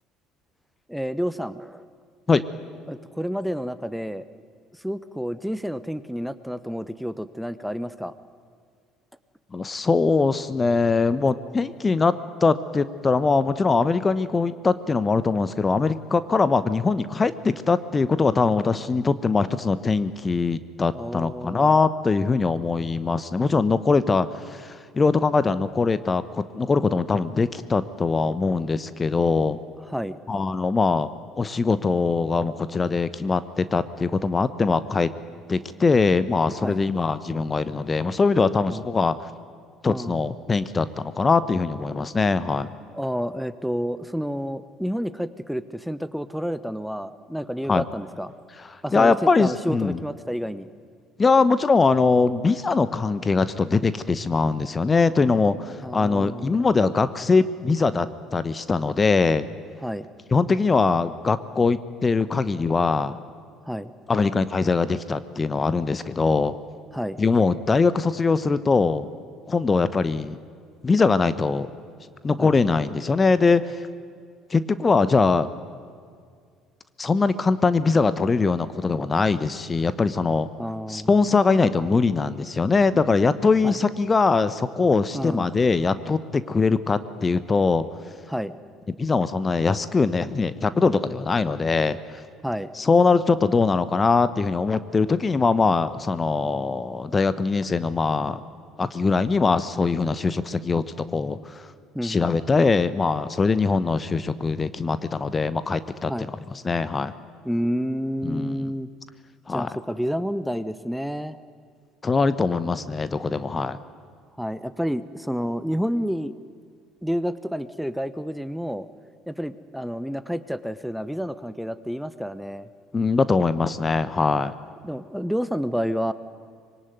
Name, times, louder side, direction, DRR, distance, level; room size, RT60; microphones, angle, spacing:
voice 1, 0.9-1.8 2.9-4.3 4.7-8.1 20.9-21.7 29.9-30.2 36.6-36.8 38.7-38.8 39.9-40.2 42.9-48.3 48.8-50.7 55.8-56.6 59.8-60.0 63.6-63.9 66.9-67.2 72.4-72.5 80.6-81.1 83.6-83.8 85.1-85.6 88.3-88.5 92.4-92.7 101.9-102.4 106.1-106.3 107.4-108.9 109.5-111.4 114.4-116.3 117.0-118.9 119.3-122.7 124.8-126.1, equal, ahead, 14 dB, 1.0 m, -29 dB
voice 2, 9.5-12.1 12.4-29.6 30.3-35.1 35.5-39.2 39.8-42.7 47.7-47.8 48.9-50.0 51.2-59.5 60.3-63.2 64.1-66.5 67.2-69.1 69.5-70.4 70.8-71.7 72.2-73.8 74.5-75.5 77.0-80.5 80.9-87.8 89.0-92.2 92.7-98.4 98.8-101.7 102.0-106.3 106.6-107.1 108.2-108.7 109.5-109.7 112.0-113.8 122.9-124.5, left 4 dB, 25° left, 15 dB, 1.0 m, -22 dB
25.0 x 22.5 x 9.3 m, 2.1 s
figure-of-eight pair, 55°, 0 cm